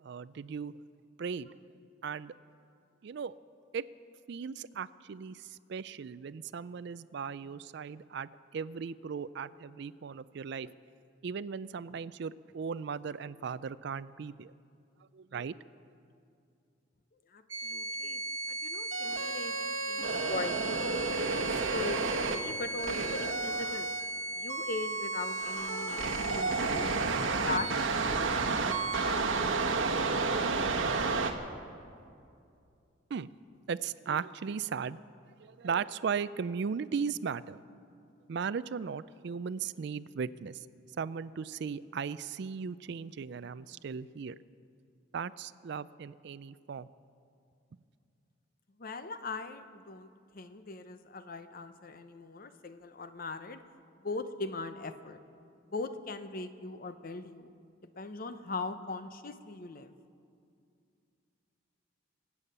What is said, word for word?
Uh, did you prayed? And you know, it feels actually special when someone is by your side at every pro, at every corner of your life, even when sometimes your own mother and father can't be there, right? Absolutely. But you know, single aging feels quiet, scary, but also invisible. You age without anyone noticing. That It's actually sad. That's why communities matter. Marriage or not, humans need witness. Someone to say, I see you changing and I'm still here. That's love in any form. Well, I don't think there is a right answer anymore, single or married. Both demand effort. Both can break you or build you. Depends on how consciously you live.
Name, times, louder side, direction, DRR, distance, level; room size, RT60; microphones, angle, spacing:
voice 1, 0.0-0.7 1.2-1.5 2.0-2.4 3.0-3.4 3.7-3.9 4.3-10.7 11.2-14.5 15.1-15.5 33.1-33.3 33.7-35.0 35.4-37.6 38.3-40.7 41.0-44.4 45.1-46.9, right 6 dB, 60° right, 17 dB, 0.4 m, -37 dB
voice 2, 17.3-18.2 18.5-20.6 21.3-23.9 24.3-27.1 27.4-29.7 48.8-50.1 50.3-53.6 54.0-55.2 55.7-57.5 58.0-59.9, left 3 dB, 45° left, 10 dB, 0.7 m, -40 dB
sound 1, 17.5-31.3, right 3 dB, 90° right, 1.1 m, -31 dB
25.0 x 8.5 x 6.7 m, 2.5 s
head